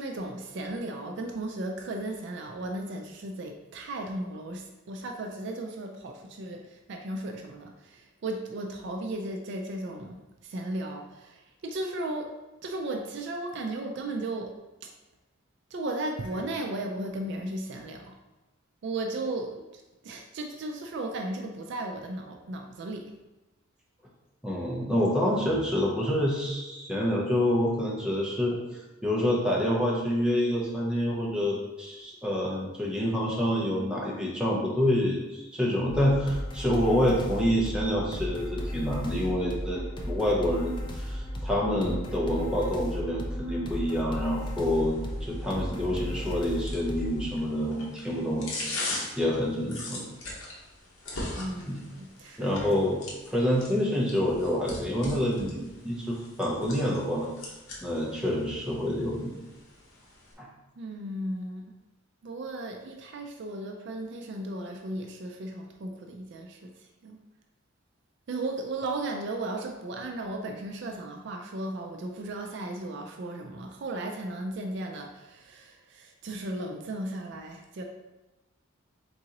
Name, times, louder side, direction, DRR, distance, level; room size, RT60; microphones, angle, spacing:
voice 1, 0.0-12.3 12.6-14.6 14.8-14.9 15.7-18.2 18.8-23.1 51.3-52.5 60.8-61.7 62.2-67.2 68.3-77.8, right 2 dB, 55° right, 3 dB, 0.4 m, -35 dB
voice 2, 24.4-28.6 29.0-44.9 45.2-48.5 49.2-50.0 51.2-51.3 51.7-51.8 52.4-53.0 53.3-57.3 57.8-59.3 60.4-60.5, equal, 5° right, -4 dB, 0.7 m, -27 dB
sound 1, 35.9-47.2, equal, 25° left, 0.4 m, -35 dB
sound 2, 44.4-60.3, left 2 dB, 70° left, 1.0 m, -41 dB
4.0 x 3.7 x 2.9 m, 1.1 s
head